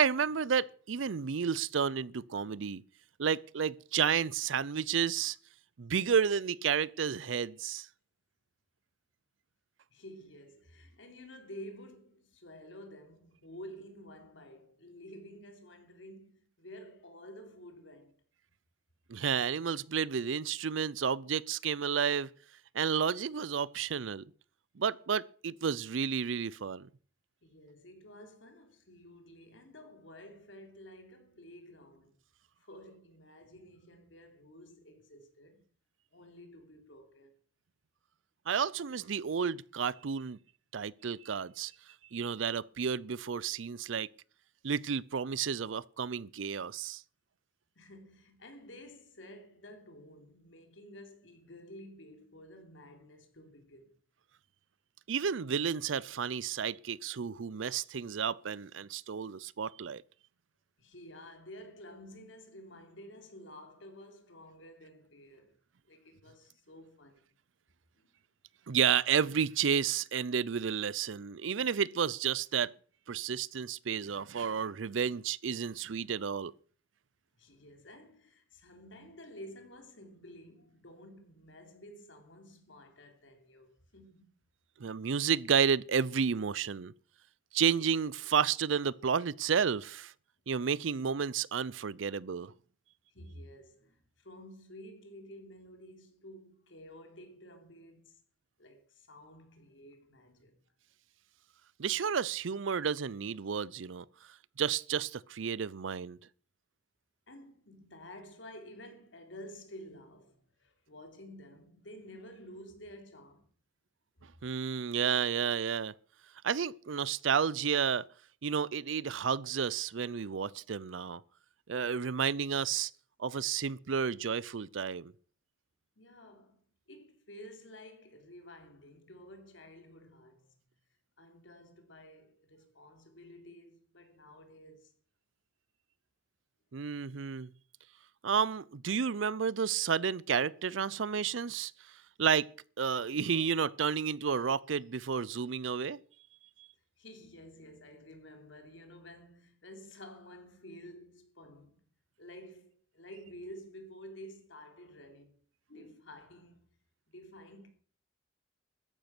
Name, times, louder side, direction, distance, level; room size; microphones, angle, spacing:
voice 1, 0.0-2.8 3.2-5.4 5.8-7.9 19.1-22.3 22.7-24.2 24.8-26.9 38.5-40.4 40.7-41.7 42.1-44.1 44.6-47.0 55.1-60.0 68.7-72.7 73.1-76.5 84.8-86.9 87.5-90.1 90.5-92.5 101.8-104.1 104.6-106.2 114.4-115.9 116.4-118.0 118.4-121.2 121.7-122.9 123.2-125.1 136.7-137.5 138.2-141.7 142.2-142.5 142.8-146.0 146.6-146.7, right 7 dB, 80° right, 0.5 m, -31 dB
voice 2, 9.9-18.2 27.4-32.1 32.6-35.6 36.1-37.3 47.8-53.9 60.8-65.6 65.8-67.3 68.0-68.1 77.3-84.3 93.1-98.2 98.6-100.6 107.3-113.5 114.2-114.3 126.0-130.5 131.2-135.0 147.0-151.8 152.2-155.4 155.7-156.6 157.1-157.7, equal, 75° left, 3.5 m, -51 dB
13.5 x 10.5 x 6.0 m
head